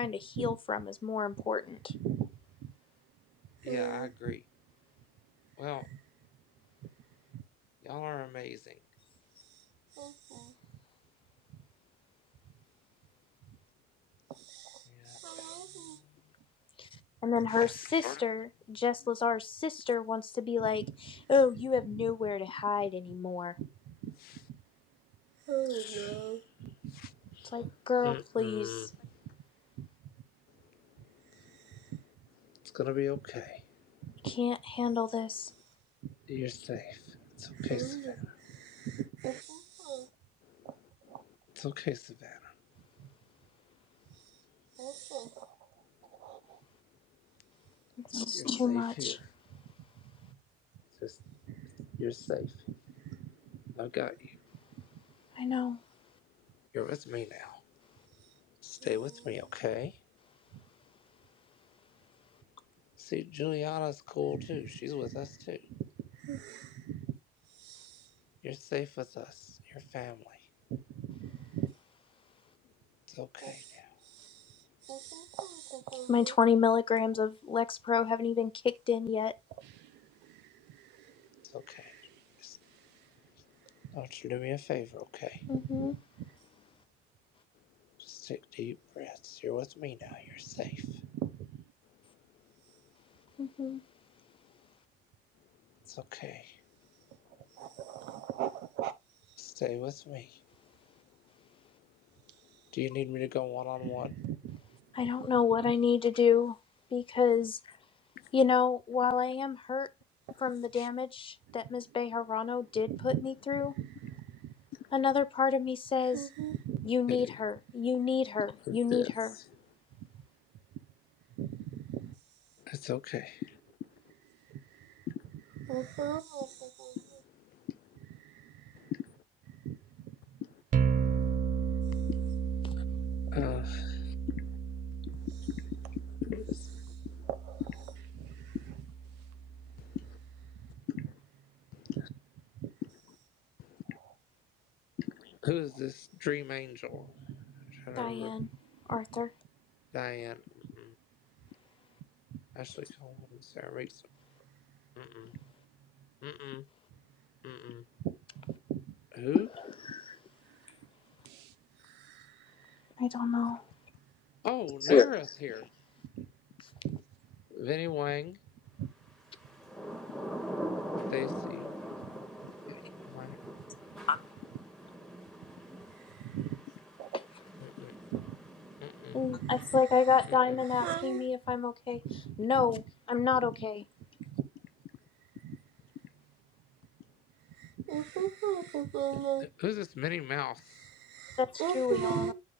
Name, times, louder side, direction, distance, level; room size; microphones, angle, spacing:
voice 1, 0.0-1.8 16.8-16.9 17.2-23.5 27.5-28.8 34.2-35.5 48.1-49.2 55.4-55.8 76.1-79.3 85.5-85.9 93.4-93.8 104.9-106.6 106.9-107.6 108.3-109.9 110.4-113.7 114.9-116.2 116.8-119.3 148.0-148.5 148.9-149.3 159.3-159.4 159.9-160.2 163.0-163.6 164.8-165.1 174.1-174.2 179.1-182.0 182.4-182.8 183.1-183.8 191.4-192.3, left 6 dB, 30° left, 0.8 m, -29 dB
voice 2, 1.9-2.3 2.6-2.7 3.6-4.3 7.3-7.4 9.9-10.5 14.3-16.0 17.4-17.5 20.6-20.9 21.9-22.3 23.6-24.1 24.5-24.6 25.5-27.0 27.6-27.7 29.8-29.9 31.5-32.0 34.0-34.3 36.0-36.4 37.4-40.1 40.6-40.7 41.1-41.2 43.0-43.1 44.8-45.5 46.2-46.6 50.2-50.3 51.5-52.0 52.4-52.5 53.0-53.8 64.3-64.5 65.0-65.2 65.7-65.8 66.1-67.1 67.6-68.1 70.7-71.7 73.4-73.8 74.0-76.3 79.6-81.5 81.8-82.2 82.7-82.8 83.8-84.0 85.5-85.9 90.4-90.6 91.1-91.6 97.5-98.9 103.8-104.8 105.2-105.3 105.6-105.7 111.5-111.7 112.8-113.2 113.5-114.5 116.1-116.9 121.4-122.1 124.5-125.1 125.6-127.0 128.2-128.9 129.5-130.2 137.5-137.6 138.2-138.6 142.6-142.7 146.9-147.1 147.4-148.5 148.9-149.2 152.3-152.4 158.0-158.1 158.5-158.9 160.5-160.7 161.2-161.5 161.8-162.8 166.1-166.3 166.8-167.0 168.8-168.9 172.0-172.1 172.4-172.5 173.4-173.6 173.9-174.0 176.1-176.6 177.0-177.1 178.1-178.4 179.2-180.2 180.7-181.2 182.0-182.8 183.4-183.5 184.3-184.5 185.4-185.6 187.6-189.5 191.0-192.3, right 11 dB, 90° right, 1.0 m, -39 dB
voice 3, 3.6-4.4 5.6-5.9 7.8-8.8 14.9-15.5 17.5-18.2 24.2-24.4 25.7-26.2 26.9-27.6 28.0-28.9 31.3-31.6 32.6-33.6 36.3-38.0 40.5-40.7 41.5-42.5 48.3-49.2 51.0-51.2 52.0-52.5 53.8-54.4 56.7-57.6 58.6-60.0 63.0-65.6 68.4-70.5 73.1-73.9 81.4-82.0 82.4-82.6 83.9-85.4 88.0-90.8 95.9-96.6 99.4-100.4 102.7-104.1 108.2-108.3 110.7-110.9 114.7-114.9 117.1-117.4 118.7-119.4 122.6-123.9 125.1-125.2 127.0-127.9 128.7-129.2 130.5-130.6 131.9-132.3 133.3-134.5 135.1-137.3 137.8-137.9 138.5-138.6 139.8-140.2 140.9-141.0 141.7-142.0 143.6-144.0 145.0-147.2 147.7-148.4 149.9-150.9 152.5-154.0 155.0-155.3 156.2-156.6 157.4-157.8 159.2-159.5 164.4-165.7 167.5-168.4 171.1-171.7 173.1-173.4 177.6-178.0 178.8-179.2 180.3-180.6 189.4-190.9, left 12 dB, 65° left, 0.5 m, -38 dB
sound 1, 130.7-140.8, right 7 dB, 55° right, 0.8 m, -34 dB
Thunder / Rain, 169.5-180.0, equal, ahead, 1.7 m, -43 dB
9.7 x 5.5 x 2.2 m
cardioid pair, 110°, 17 cm